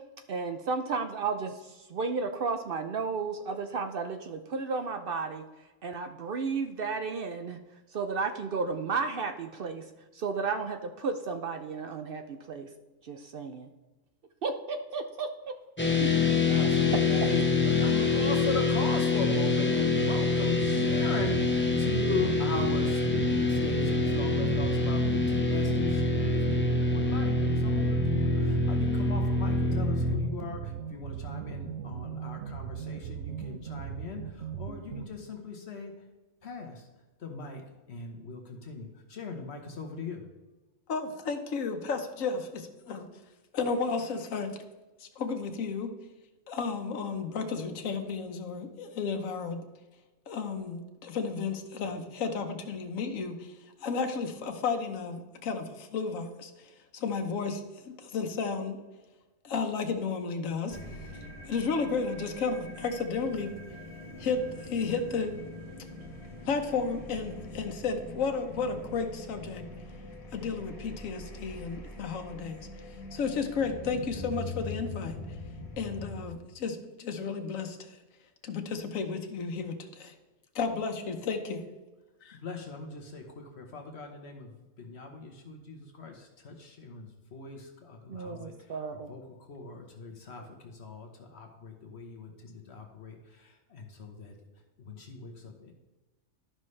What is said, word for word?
And sometimes I'll just swing it across my nose. Other times I literally put it on my body and I breathe that in so that I can go to my happy place so that I don't have to put somebody in an unhappy place. Just saying. Simply say, pass the mic, and we'll continue. Sharon, the mic is over to you. Oh, thank you, Pastor Jeff. It's been a while since I've spoken with you um, on Breakfast with Champions or any of our um, different events that I've had the opportunity to meet you. I'm actually f- fighting a, a kind of a flu virus, so my voice doesn't sound uh, like it normally does. But it's really great. I just kind of accidentally hit he hit the platform and, and said, what a what a great subject, uh, dealing with P T S D and the holidays. So it's just great. Thank you so much for the invite, and uh, just just really blessed to, to participate with you here today. God bless you. Thank you. Bless you. I'm gonna just say a quick prayer. Father God, in the name of Ben Yahweh Yeshua Jesus Christ, touch Sharon's voice, God, oh, her vocal cords, her esophagus, all to operate the way you intended to operate. And so that when she wakes up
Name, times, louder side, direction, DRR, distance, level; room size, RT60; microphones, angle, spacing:
voice 1, 0.3-5.4 5.8-7.6 7.9-9.8 10.1-12.7 13.0-13.7 14.4-15.6 16.0-16.1 88.1-89.1, right 4 dB, 60° right, 7 dB, 0.6 m, -33 dB
sound 1, 15.8-30.2, left 3 dB, 10° left, 0.7 m, -26 dB
voice 2, 16.5-35.9 36.4-36.9 37.2-37.6 37.9-40.2 82.3-84.5 84.8-88.8 89.1-94.3 94.8-95.7, left 4 dB, 55° left, 3 dB, 1.2 m, -39 dB
sound 2, 20.6-35.1, right 8 dB, 75° right, 1.0 m, -39 dB
voice 3, 40.9-43.1 43.5-44.6 45.0-45.9 46.5-49.6 50.3-58.8 59.4-60.8 61.4-63.5 64.2-65.4 66.5-69.6 70.3-72.6 73.1-75.1 75.8-77.9 78.4-80.1 80.5-81.6 82.2-82.4, left 5 dB, 85° left, 5 dB, 1.2 m, -33 dB
sound 3, 60.7-76.3, left 1 dB, 40° left, 1.6 m, -43 dB
13.0 x 5.4 x 3.2 m, 1.1 s
omnidirectional pair, 1.3 m